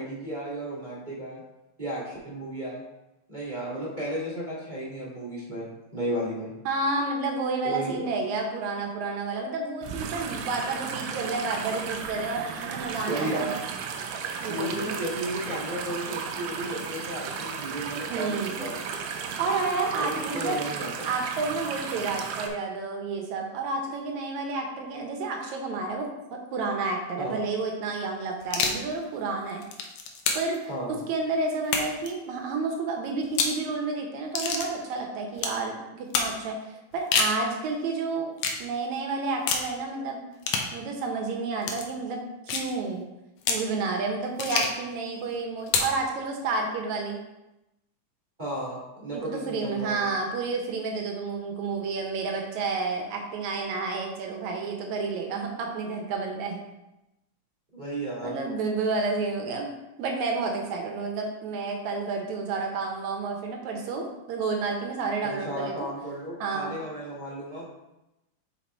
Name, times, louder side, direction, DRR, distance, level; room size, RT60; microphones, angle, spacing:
voice 1, 0.0-1.4 1.8-2.8 3.3-6.5 7.6-8.1 13.0-13.6 14.5-19.0 19.9-21.1 27.2-27.3 30.7-31.0 48.4-50.1 57.7-58.3 65.3-67.6, right 1 dB, 20° right, -8 dB, 1.3 m, -34 dB
voice 2, 6.7-13.5 14.4-15.0 18.1-18.7 19.4-20.6 21.0-29.6 30.4-36.6 36.9-38.3 38.6-40.2 40.7-42.2 42.5-43.0 43.5-47.2 49.1-56.6 58.2-59.7 60.0-65.8 66.4-66.8, right 3 dB, 70° right, 2 dB, 2.0 m, -30 dB
sound 1, 9.8-22.5, right 6 dB, 90° right, 2.2 m, -34 dB
sound 2, 28.4-28.8 29.5-30.6 31.6-32.1 33.2-33.6 34.3-34.7 35.4-35.6 36.1-36.3 36.9-37.4 38.4-38.6 39.5-39.7 40.4-40.7 41.6-41.8 42.5-42.7 43.4-43.7 44.4-44.8 45.7-46.0, left 5 dB, 80° left, 1.5 m, -27 dB
5.7 x 4.7 x 4.2 m, 0.95 s
omnidirectional pair, 3.8 m